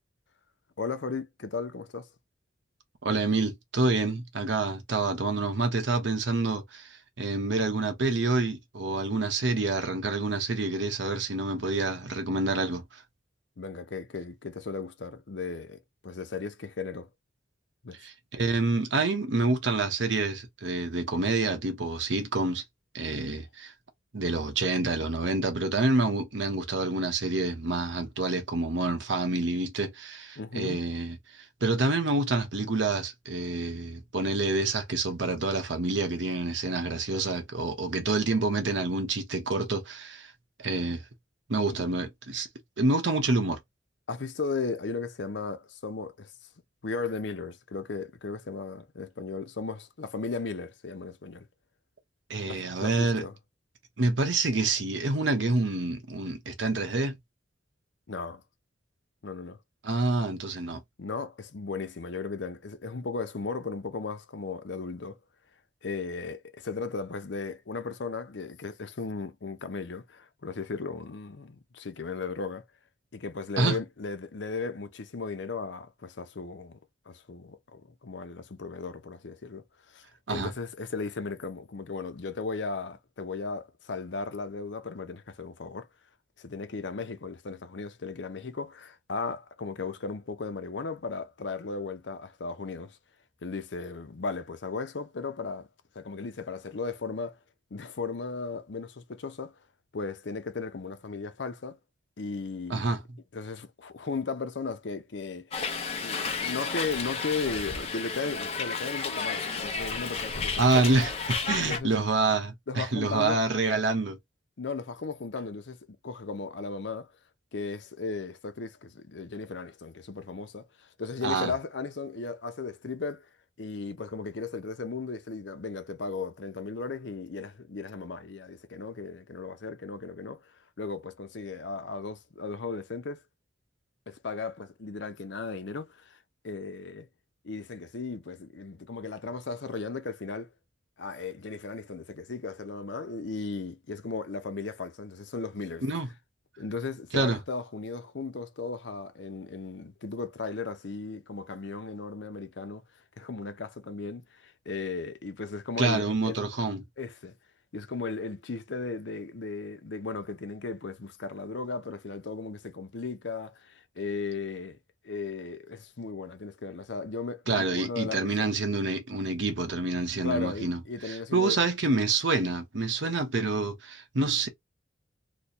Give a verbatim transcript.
Hola Farid, ¿qué tal? ¿Cómo estás? Hola Emil, ¿todo bien? Acá estaba tomando unos mates, estaba pensando en ver alguna peli hoy o alguna serie, arrancar alguna serie, quería saber si no me podía recomendar algo. Venga, ¿qué, qué- qué te suele gustar de, pues de series? ¿Qué género ves? Em, a mí me gustan las series de, de comedia tipo sitcoms eh, de los ochenta, de los noventa, pero también me, han gu- me han gustado algunas series más actuales como Modern Family, ¿viste? Ujú. Eh, pero también me gustan las películas, eh, ponele de esas que son para toda la familia, que tienen escenas graciosas o, o que todo el tiempo meten algún chiste corto. Eh, me gusta, me, me gusta mucho el humor. ¿Has visto de, hay una que se llama Somos, es- We Are the Millers, creo que, creo que se llama en español, Somos la familia Miller, se llama en español. ¿Has- Eh, a ¿La has ver, visto? me parece que sí. Es una que es un, un- está en tres D. No, no, no, no. Ah, entonces no. No, es buenísima, yo creo que te- es, es un poco de su humor, pero un poco más como de adulto. Eh, se trata pues de una persona que, que es un, un camello, por así decirlo, un, sí que vende droga, y que pues le Ah, debe, le, le debe muchísimo dinero a, pues a su, a su, como al- a su proveedor, por así decirlo. Y ajá. entonces ese le dice, mira, como, como que bueno, yo te voy a, te voy a saldar la deuda, pero me tienes que hacer un favor. Se tiene que ir a México, él está en Estados Unidos, se tiene que ir a México a como que a buscar un poco de marihuana para traerlo de vuelta a Estados Unidos. Él dice, vale, pues hago eso, pero para, o sea, como que él dice, para hacerlo de forma, de forma menos sospechosa, pues tiene que tener como una familia falsa y Ajá. entonces ju- junta personas que, que no que, no que, que le caen, o sea, le caen un poco mal, no no es una persona que se le Ah, cae mal. los Entonces va, los va los va juntando, regalando. no, los vas como juntando. Entonces coge como a la mamá, que es eh, esta actriz, que es eh, Jennifer Aniston, que es súper famosa. Entonces Jennifer Ah, As- Aniston, ella hace de stripper y pues como que quiere salir de ese mundo y se le dice, venga, te pago treinta mil dólares y, y eres, y eres la mamá. Y ella dice que no, que, que no lo va a hacer, que no, que no, que no. Luego pues consigue a, a dos, a dos adolescentes, les paga pues literal que nada de dinero. eh, y dicen que sí, pues eh, como que la trama está desarrollando que al final ah, eh, Jennifer Aniston dice que sí, que va a ser la mamá y, y es como la familia falsa, entonces son los Millers. no, Entonces se van a claro. Estados Unidos juntos todos a- en, en típico tráiler así como camión enorme americano, que es como una casa también, eh, y pues es como Claro, el, un el motorhome. ese. Y es como el, el chiste de, de, de, de, bueno, que tienen que pues buscar la droga, pero al final todo como que se complica. eh, eh, es muy buena, tienes que verla. O sea, yo me, me Claro, y, muero de y la terminan risa. siendo un, e- un equipo, terminan siendo, Claro, y, imagino. y termina Pero vos siendo... sabés que me suena, me suena, pero no sé.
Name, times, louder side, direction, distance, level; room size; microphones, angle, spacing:
voice 1, 0.8-2.1 13.6-17.1 17.8-18.0 30.4-30.8 41.7-41.9 44.1-46.3 46.8-51.5 52.5-53.3 58.1-58.4 59.2-59.6 61.0-65.2 65.8-72.6 73.1-76.8 77.1-85.9 86.4-93.0 93.4-95.7 95.9-97.4 97.7-99.5 99.9-101.8 102.2-103.0 103.3-105.6 106.0-111.0 111.6-111.9 112.7-113.4 114.6-115.8 116.0-117.1 117.5-123.3 123.6-130.4 130.8-133.2 134.1-136.2 136.4-137.1 137.4-140.5 141.0-145.8 146.6-152.8 153.2-156.4 157.0-157.3 157.7-164.8 165.0-168.5 170.2-171.6, left 4 dB, 70° left, 0.6 m, -36 dB
voice 2, 3.0-13.0 18.0-22.6 22.9-23.7 24.1-40.3 40.6-41.0 41.5-42.5 42.8-43.6 52.3-53.2 54.0-57.2 59.8-60.8 73.6-73.8 80.3-80.5 102.7-103.0 110.6-114.2 121.2-121.5 145.8-146.1 147.1-147.4 155.8-156.8 167.5-170.8 171.0-174.5, right 3 dB, 80° right, 1.0 m, -27 dB
Hiss, 105.5-111.8, left 5 dB, 35° left, 0.7 m, -32 dB
3.1 x 2.2 x 4.1 m
head